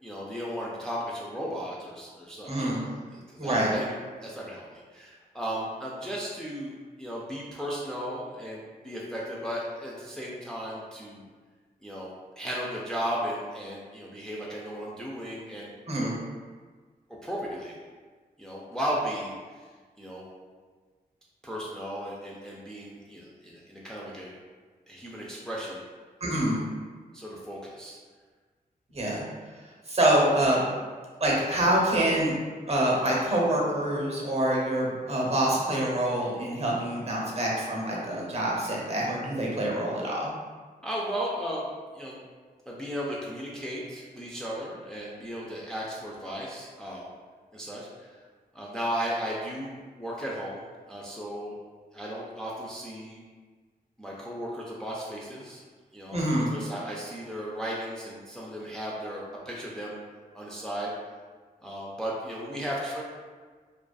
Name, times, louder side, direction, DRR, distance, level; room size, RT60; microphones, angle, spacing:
voice 1, 0.0-11.2 11.8-16.1 17.2-17.8 18.4-19.4 20.0-20.3 21.4-24.3 24.9-25.8 26.3-26.5 27.1-28.0 40.8-41.7 41.9-42.2 42.7-47.1 47.5-48.1 48.5-51.6 51.9-53.2 54.0-55.6 55.9-60.0 60.3-60.9 61.6-63.0, equal, 5° left, -5 dB, 0.4 m, -35 dB
voice 2, 2.5-2.8 3.4-3.7 15.9-16.2 26.2-26.6 28.9-29.3 29.9-30.6 31.2-32.3 32.7-40.3 56.1-56.5, right 1 dB, 40° right, -3 dB, 0.7 m, -26 dB
2.4 x 2.4 x 2.2 m, 1.5 s
cardioid pair, 70°, 16 cm